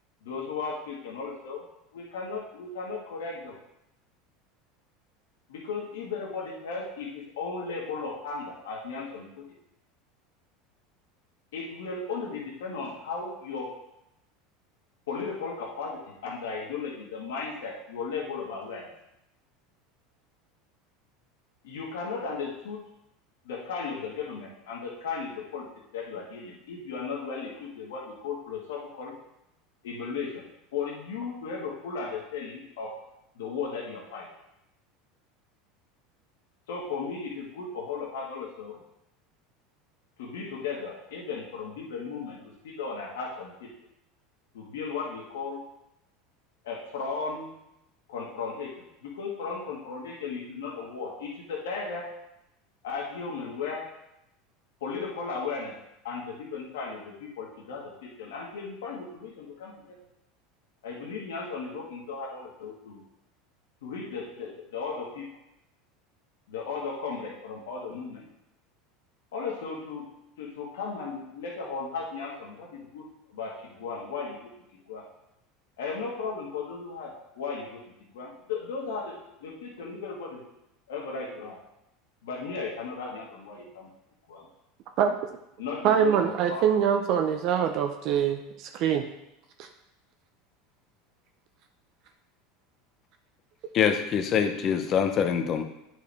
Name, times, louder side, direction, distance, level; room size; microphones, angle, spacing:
voice 1, 0.2-1.6 1.9-3.6 5.5-9.3 11.5-13.7 15.1-18.9 21.6-22.8 23.5-25.7 25.9-29.1 29.8-30.5 30.7-32.9 33.4-34.3 36.7-38.8 40.2-43.7 44.5-45.6 46.6-47.6 48.1-52.0 52.8-53.9 54.8-55.7 56.0-60.0 60.8-63.0 63.8-65.3 66.5-68.3 69.3-70.0 70.4-73.0 73.3-74.5 74.9-75.0 75.8-77.8 78.1-80.4 80.9-81.6 82.2-83.9 84.3-84.5 85.6-86.6 87.1-87.2, left 5 dB, 90° left, 1.9 m, -36 dB
voice 2, 85.8-89.0 89.6-89.7, right 8 dB, 55° right, 0.6 m, -24 dB
voice 3, 93.7-95.6, left 7 dB, 40° left, 0.8 m, -24 dB
9.1 x 4.8 x 3.5 m
supercardioid pair, 115°, 0 cm